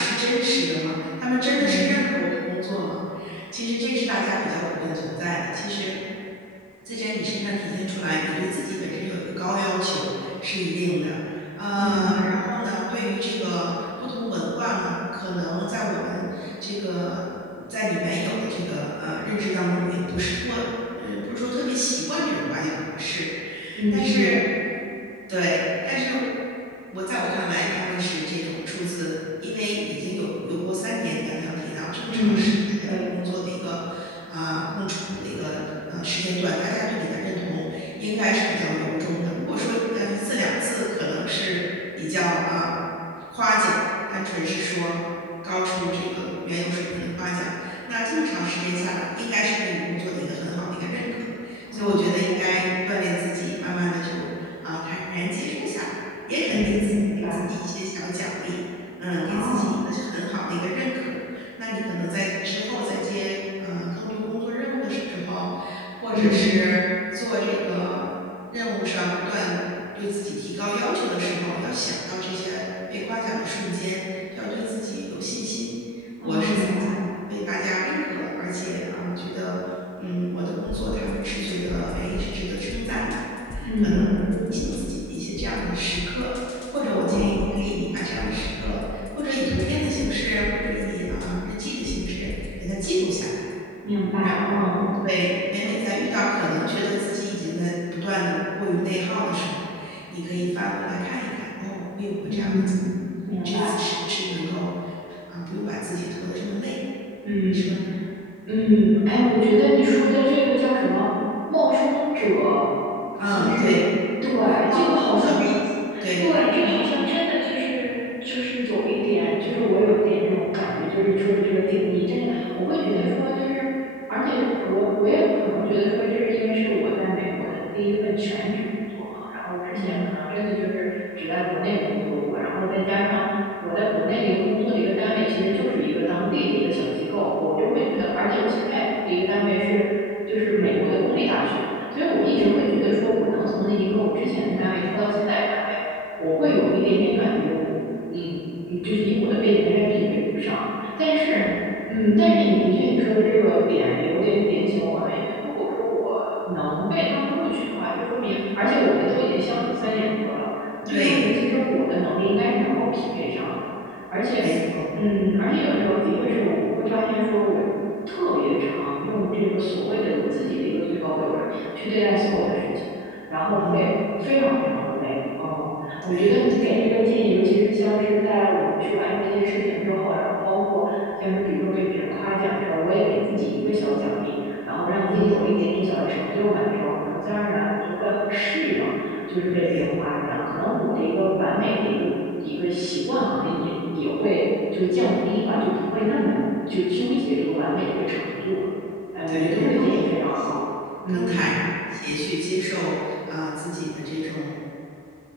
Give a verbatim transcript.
是真实的吗？他们真的是认可我的工作吗？其实这是大家比较普遍存在的。其实自珍你身上体现出来，你对自己本身有一个高要求是一定的。呃，然后呢，对于这个不同文化呢，可能在我们这个在你原有的这个呃认知当中，也不是说呃不是说特别习惯这种管理模式。但是，对，但是我在我看来，他们是这种出自，因为已经有有过三年刚刚提到这么长时间工作的一个啊共处的一个呃时间段，大家对你的认同应该是比较由衷的。如果说呃一次两次可能是比较啊夸奖，单纯是说高出这个原有水平的夸奖，那这么长时间下来，应该是对你工作的一个很好的一个认可。所以我觉得应该锻炼自己，慢慢的就啊坦然接受下来，也肯定自己给自己一些小奖励，嗯，给自己一个很好的一个认可。那你可能在之后再接嗯更多工作任务的时候，或者是做这个任务上不断对自己提高要求的时候，要想到这些被夸奖的瞬间，要对自己有信心。我是曾经被大家认可，而且啊觉得。嗯，我的工作他们是觉得哎是值得称赞的，可能提醒自己的一些这样的时刻，或者我建议你可以把这样的时刻，或者以图片的形式，或者以啊日记的形式给它记录下来。明白。然后对，每每在遇到可能觉得自己已经在不断的过于内耗的时候，你可以翻回来看一看，哦，我有过这样的经历，这次是不是能够啊不用把自己拖得这么累，嗯，是吧？嗯，哎，我觉得你说的这个叫什么冒充者，嗯，对，对，这个好像，对，对，这个好像真的就是就是有一点，就是我有一点那种感觉，就是你说的这个定义，真的，我会觉得说就是，而且我我也可能觉得说，就是因为是我在美国的第一份全职工作嘛，然后之前可能真的就是只在国内工作过，然后再加上我在国内一个工作的一个单位，其实就是一个当地的一个小机构，我就会觉得。而且我现在的一个单位是就是美国的公立大学，所以我一直会觉得说，我能从一个我之前的单位跳到现在的单位，我会有一点点感觉我，嗯，就是以我的背景远远比不上。但是，嗯，但是你的确你说的这个点有点点醒我了，因为如果说我能被他们录取的话，就说明，而且我们都已经相处三年多了，就说明其实我的能力应该是能够匹配上的。而且，嗯，而且有时候的确是我会发现说我。特别常用这个所谓的我自己的一个最高标准去对待所有的事情，然后会非常非常的累。嗯，我觉得你给这个建议，尤其是像是在我们去完成这些事情之后，然后包括像是比如说被别人夸奖的时候，我也给自己一个小奖励，然后让自己有一点点小的成就感的时候，可能自然而然就会很适应，就是被别人夸奖。可能我的一个完美的一个一个习惯可能也也会就降低吧，就不会那么。就纠结这个完美的一个程度，呃，我觉得这个点非常好，更坦然，也去接受啊、呃、自己的这种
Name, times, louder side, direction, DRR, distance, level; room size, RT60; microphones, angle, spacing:
voice 1, 0.0-6.0 6.9-17.2 17.5-20.6 20.9-24.4 25.3-26.2 26.9-32.5 32.8-35.6 35.9-41.6 41.9-42.7 43.3-43.8 44.1-45.0 45.4-56.0 56.3-56.8 57.2-66.8 67.1-68.1 68.5-69.6 69.9-72.6 72.9-77.0 77.3-79.6 80.0-83.2 83.5-93.4 94.2-94.7 95.0-102.6 103.4-106.8 107.5-107.7 113.1-113.8 114.7-115.5 116.0-116.2 116.6-116.8 121.7-121.8 122.8-123.1 129.7-130.0 142.3-142.5 146.4-146.7 151.3-151.5 160.9-161.3 164.4-164.8 172.2-172.4 173.6-173.8 176.1-176.3 185.0-185.2 189.7-189.8 199.3-199.9 200.5-200.6 201.1-204.5, equal, 90° right, -10 dB, 1.0 m, -27 dB
voice 2, 1.6-2.0 11.7-12.3 23.7-24.4 32.1-33.1 51.7-51.9 52.4-52.5 56.5-57.5 59.2-59.8 66.1-66.5 76.2-77.1 83.6-84.3 86.8-87.5 93.8-94.9 102.2-103.0 103.3-103.7 107.2-107.8 108.5-111.1 111.5-112.7 113.3-113.8 114.2-115.4 115.9-123.6 124.1-145.8 146.2-147.8 148.1-148.4 148.6-151.5 151.9-164.4 165.0-167.6 168.1-173.9 174.2-192.1 192.4-194.4 194.7-196.4 196.7-198.6 199.1-200.6 201.0-201.5, equal, 45° right, -12 dB, 0.8 m, -22 dB
sound 1, 80.7-93.5, left 1 dB, 65° left, 0.3 m, -35 dB
2.5 x 2.4 x 2.9 m, 2.6 s
head